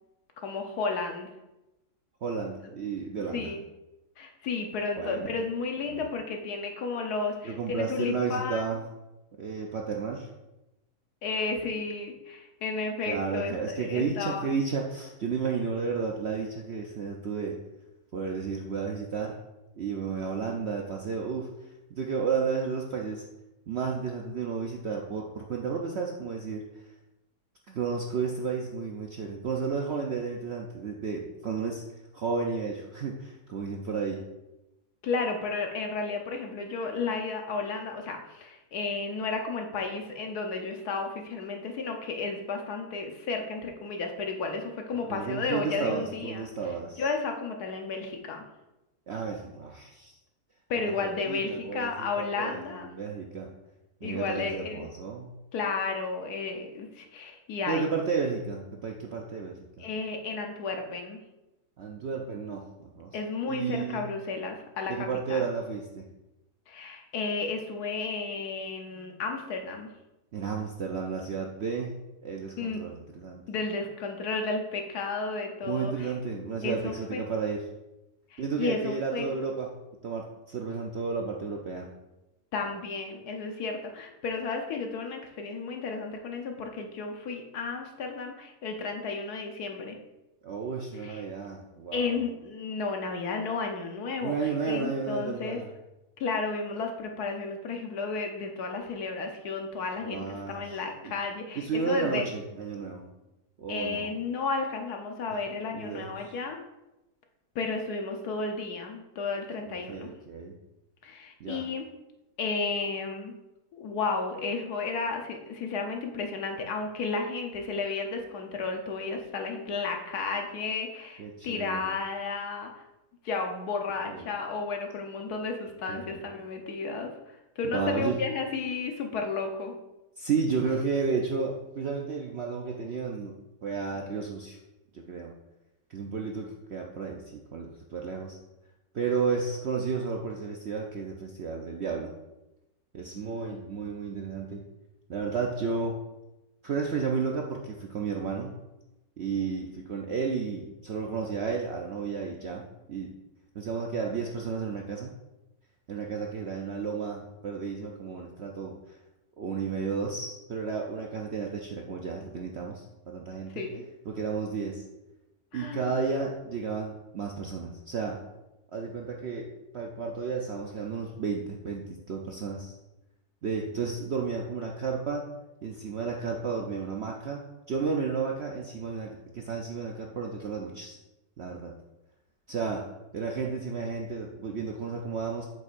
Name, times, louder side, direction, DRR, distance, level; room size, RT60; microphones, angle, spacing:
voice 1, 0.4-1.3 3.3-3.6 4.2-8.6 11.2-14.4 35.0-46.5 47.0-48.4 50.7-52.9 54.0-54.9 55.5-57.9 59.8-61.2 63.1-65.5 66.7-69.9 72.6-72.8 73.5-76.1 76.6-77.2 78.3-79.3 82.5-90.0 91.0-91.2 91.9-95.6 96.2-102.3 103.7-106.6 107.5-110.1 111.0-111.9 112.4-113.3 113.7-122.8 123.2-129.7 163.5-163.8 165.5-165.8, left 4 dB, 70° left, 3 dB, 1.4 m, -33 dB
voice 2, 2.2-3.5 5.0-5.3 5.9-6.1 7.4-8.8 9.4-10.3 13.1-17.6 18.1-19.4 19.8-21.5 21.9-23.2 23.7-26.8 27.7-31.8 32.1-34.2 45.1-47.1 49.1-50.2 50.8-53.5 54.0-55.3 57.7-59.9 61.8-62.7 63.0-63.2 63.5-64.1 64.9-66.1 70.3-72.0 72.2-73.4 75.7-77.6 78.4-79.7 80.0-81.9 90.4-92.2 94.2-95.7 100.0-100.7 101.0-101.1 101.6-103.1 103.6-104.1 105.3-105.4 105.7-106.3 109.9-110.6 111.4-111.6 121.2-122.0 124.1-124.3 125.9-126.2 127.7-128.2 130.2-133.4 133.6-134.6 134.9-135.3 135.9-138.4 138.9-142.1 142.9-144.6 145.1-146.0 146.6-148.5 149.2-153.1 153.5-155.1 155.9-159.0 159.4-163.7 164.1-164.8 165.5-168.2 168.7-172.8 173.4-175.3 175.6-181.0 181.4-181.7 182.5-182.9 183.1-185.5, right 5 dB, 60° right, 0 dB, 0.7 m, -32 dB
7.7 x 7.5 x 2.6 m, 0.97 s
omnidirectional pair, 1.8 m